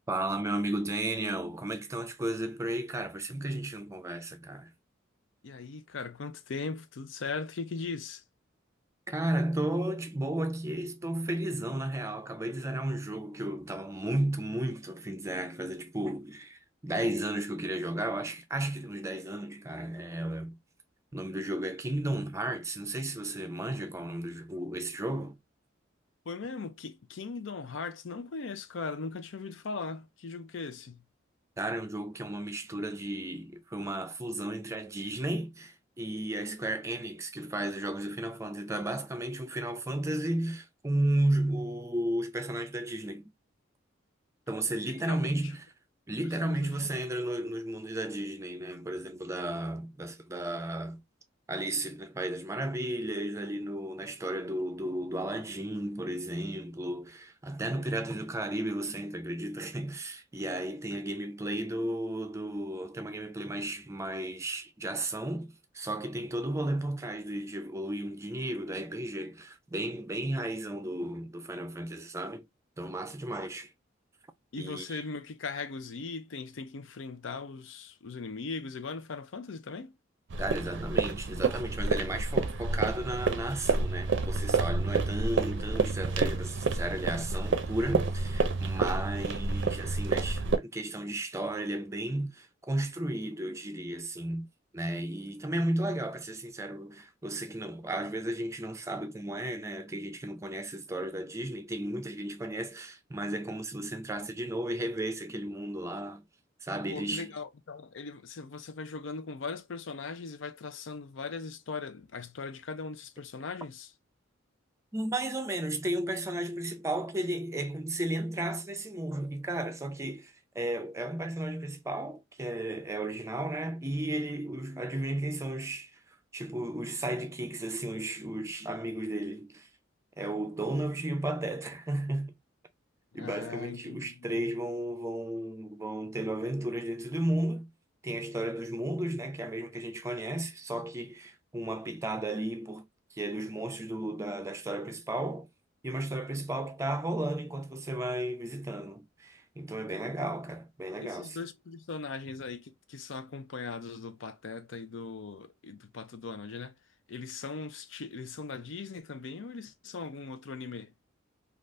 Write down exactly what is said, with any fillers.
Fala, meu amigo Daniel, como é que estão as coisas aí por aí, cara? Faz tempo que a gente não conversa, cara. E aí, cara, quanto tempo? Tudo certo? O que que diz? Cara, tô de boa aqui, estou felizão na real. Acabei de zerar um jogo que eu tava muito, muito a fim de zerar, que fazia tipo dez anos que eu queria jogar. Eu acho, acho que tem uns dez anos, cara. É, o nome do jogo é Kingdom Hearts. Não sei se você manja qual é o nome do jogo, esse jogo. Foi mesmo? Ki- Kingdom Hearts? Não conheço, cara. Nunca tinha ouvido falar. Que jogo que é esse? Cara, é um jogo que é uma mistura de. Foi uma fusão entre a Disney e a Square Enix, que faz os jogos do Final Fantasy. Então é basicamente um Final Fantasy com os, os personagens da Disney. Então você literalmente, Entendi. literalmente você entra no- nos mundos da Disney, né? Por exemplo, da, da, da Alice no País das Maravilhas, ali no, na história do, do, do Aladdin, por exemplo. Até no Piratas do Caribe você entra, acredita? E aí tem a gameplay do, do... Tem uma gameplay mais, mais de ação, só que tem todo o rolê por trás de, de evoluir de nível, do R P G. Bem, bem raizão do, do Final Fantasy, sabe? Então, massa demais. E E você meio que carrega os itens, tem que enfrentar os, os inimigos, igual no Final Fantasy também? Cara, exatamente, exatamente, mas ele é mais fo- focado na, na ação, né? Por si só, ele não é tão, tão estratégia pra ser sincero, ele é ação pura, mas, assim, mas em questão de história, ele é bem construído, eu diria, assim, né? E também é muito legal, pra ser sincero, você que não, às vezes a gente não sabe como é, né? Tem gente que não conhece as histórias da Disney, tem muita gente que conhece, mas é como se você entrasse de novo e revesse aquele mundo lá, sabe? Pô, que Eles legal. Então, ele, você você vai jogando com vários personagens e vai traçando várias histórias, a história de cada um desses personagens? Mais ou menos. Tem um personagem principal que ele é como se ele entrasse nesse mundo. E, cara, só que é, é um personagem principal, que é, é original, né? E ele, os, adivinha quem são os, tipo, os sidekicks, assim, os, os amigos dele? É o Donald e o Pateta. E Ah, basicamente os três vão, vão, vão tendo aventuras dentro do mundo. Tem a história dos mundos, né? Que é a mesma que a gente conhece, só que com uma pitada ali, por, que é dos monstros do, da, da história principal. E uma história principal que tá rolando enquanto você vai visitando. Então é bem legal, cara. Bem legal. esses dois personagens aí que, que são acompanhados do Pateta e do, e do Pato Donald, né? Eles são, os ti- eles são da Disney também ou eles são algum outro anime?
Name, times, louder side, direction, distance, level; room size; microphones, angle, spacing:
voice 1, 0.1-4.7 9.1-20.6 21.1-25.4 31.6-43.3 44.5-45.7 46.1-51.0 51.5-72.5 72.8-73.7 74.6-75.0 80.4-94.5 94.7-106.2 106.6-107.3 114.9-129.7 130.2-132.3 133.1-137.7 138.0-142.8 143.1-145.5 145.8-151.4, right 1 dB, 15° right, 0.5 m, -34 dB
voice 2, 5.4-8.2 26.3-31.0 44.8-45.5 46.2-46.9 74.5-79.9 106.9-113.9 133.2-134.4 151.0-156.8 157.1-160.9, left 4 dB, 75° left, 0.5 m, -39 dB
sound 1, 80.3-90.6, right 3 dB, 65° right, 0.5 m, -29 dB
3.4 x 2.4 x 2.5 m
head